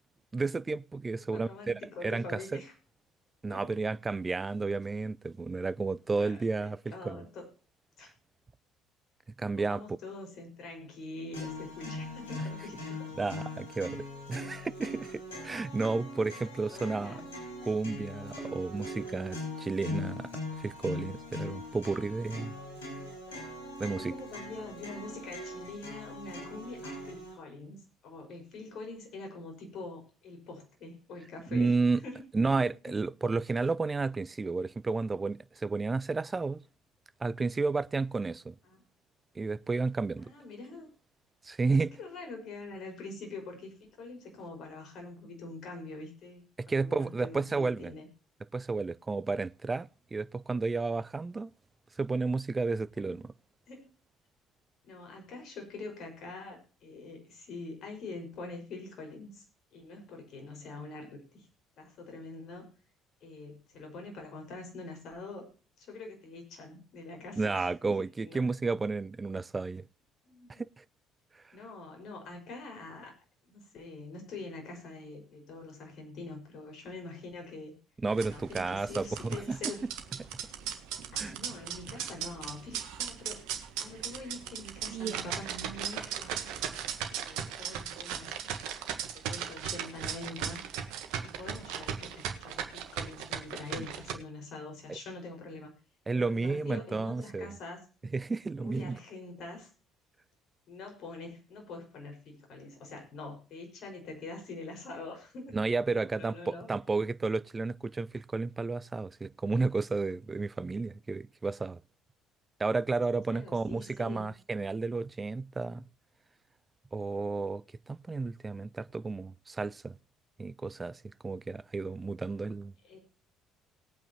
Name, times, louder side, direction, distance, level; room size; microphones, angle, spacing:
voice 1, 0.3-1.7 2.0-2.6 3.4-6.8 7.0-7.2 9.4-9.8 13.2-17.2 17.6-20.3 20.6-22.5 23.8-24.1 31.5-32.0 32.3-36.6 37.2-38.5 39.4-40.3 41.4-41.9 46.6-47.9 48.5-51.5 52.0-53.3 67.4-69.8 70.6-70.8 78.0-79.6 81.2-81.4 96.1-97.5 98.1-99.0 105.5-111.8 112.6-115.9 116.9-119.9 120.4-122.7, right 3 dB, 25° right, 0.5 m, -32 dB
voice 2, 1.3-2.7 3.5-3.8 6.2-7.5 8.0-8.1 9.6-13.1 16.7-17.3 23.9-31.7 32.0-32.5 32.8-32.9 38.7-38.8 40.2-40.9 41.7-48.1 53.0-53.2 53.7-53.9 54.8-59.4 59.7-61.5 61.8-62.7 63.2-65.4 65.8-67.7 68.2-68.5 70.3-70.6 71.5-73.1 73.5-77.7 78.3-79.8 81.1-83.4 83.8-86.5 87.2-88.4 88.7-90.6 91.2-95.7 96.1-98.1 98.6-99.7 100.7-106.7 113.3-114.3 122.8-123.0, left 3 dB, 55° left, 5.6 m, -45 dB
sound 1, 11.3-27.3, left 1 dB, 80° left, 5.5 m, -41 dB
sound 2, 78.1-94.1, right 9 dB, 65° right, 1.5 m, -37 dB
20.0 x 8.9 x 3.0 m
figure-of-eight pair, 55°, 0 cm